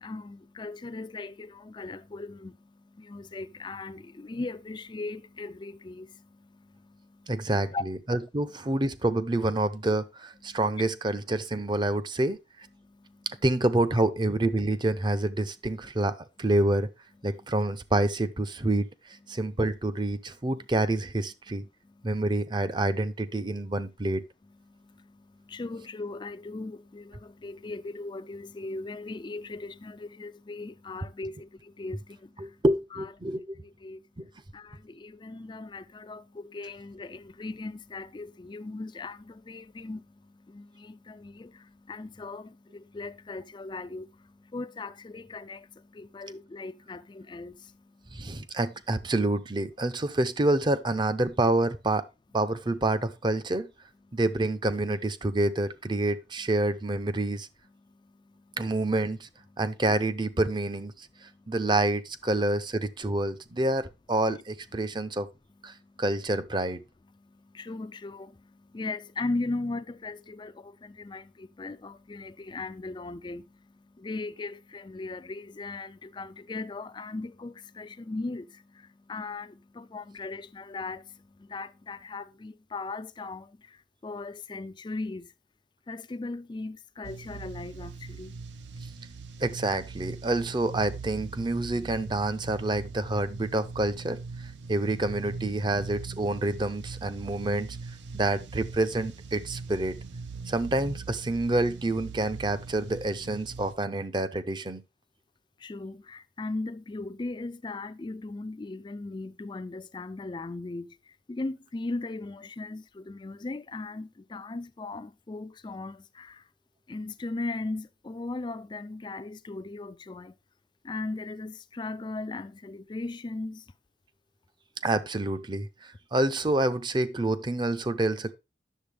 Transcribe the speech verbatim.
Um, culture is like, you know, colorful m- music, and we appreciate every piece. Exactly. Also, food is probably one of the strongest culture symbol, I would say. Think about how every religion has a distinct fla- flavor, like from spicy to sweet, simple to rich. Food carries history, memory, and identity in one plate. True, true. I do, you know, completely agree to what you say. When we eat traditional dishes, we are basically tasting our heritage, and even the method of cooking, the ingredients that is used, and the way we make the meal and serve reflect culture value. Foods actually connects people like nothing else. Ac- absolutely. Also, festivals are another power pa- powerful part of culture. They bring communities together, create shared memories, movements, and carry deeper meanings. The lights, colors, rituals, they are all expressions of culture pride. True, true. Yes, and you know what? The festival often remind people of unity and belonging. They give familiar reason to come together, and they cook special meals and perform traditional that's that that have been passed down for centuries. Festival keeps culture alive actually. Exactly. Also, I think music and dance are like the heartbeat of culture. Every community has its own rhythms and movements that represent its spirit. Sometimes a single tune can capture the essence of an entire tradition. True. And the beauty is that you don't even need to understand the language. You can feel the emotions through the music and dance form, folk songs, instruments, all of them carry story of joy. And there is a struggle and celebrations. Absolutely. Also, I would say clothing also tells a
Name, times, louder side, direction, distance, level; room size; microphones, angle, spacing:
voice 1, 0.0-2.6 3.0-6.1 7.5-7.8 25.5-32.3 32.9-33.1 33.6-34.0 34.5-40.0 40.5-44.1 44.5-45.7 45.9-47.6 67.5-68.3 68.7-73.4 74.0-78.5 79.1-81.0 81.5-83.5 84.0-85.3 85.9-88.3 105.6-110.9 111.3-116.4 116.9-120.3 120.8-123.6, left 3 dB, 25° left, 0.4 m, -38 dB
voice 2, 7.3-12.7 13.3-16.9 17.2-21.6 22.0-24.2 32.4-33.4 34.2-34.3 48.1-52.1 52.3-53.7 54.1-57.5 58.6-59.3 59.6-61.1 61.5-65.3 65.6-66.8 89.4-94.2 94.7-97.8 98.1-100.0 100.5-104.8 124.8-128.3, right 2 dB, 25° right, 0.6 m, -27 dB
sound 1, 87.0-103.7, right 4 dB, 75° right, 0.6 m, -41 dB
10.0 x 7.0 x 3.4 m
head